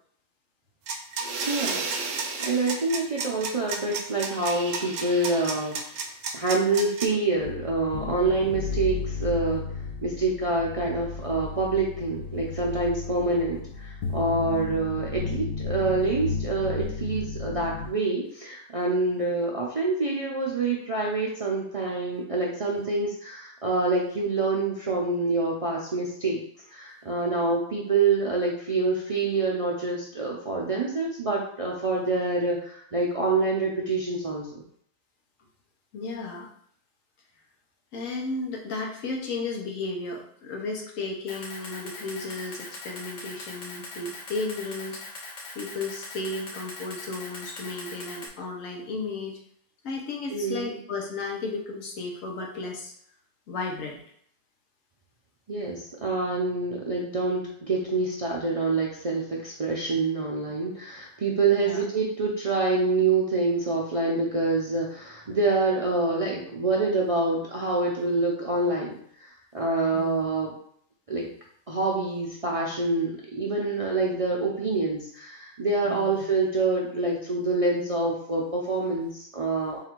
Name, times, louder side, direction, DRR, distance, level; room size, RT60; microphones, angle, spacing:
sound 1, 0.9-7.1, right 4 dB, 75° right, 1.0 m, -32 dB
voice 1, 1.5-1.8 2.4-9.6 10.0-26.4 26.7-34.5 50.3-50.8 55.5-70.6 71.1-71.3 71.7-79.8, right 3 dB, 45° right, -3 dB, 0.4 m, -26 dB
sound 2, 7.4-17.9, left 5 dB, 55° left, 0.8 m, -34 dB
voice 2, 13.2-13.6 35.9-36.5 37.9-45.0 45.5-49.4 49.8-52.9 53.5-54.0 61.5-61.8 69.9-70.2 75.8-76.2, left 3 dB, 85° left, 0 dB, 1.3 m, -34 dB
Camera, 41.3-48.3, left 2 dB, 70° left, 1.2 m, -41 dB
3.7 x 2.4 x 4.4 m, 0.65 s
omnidirectional pair, 1.3 m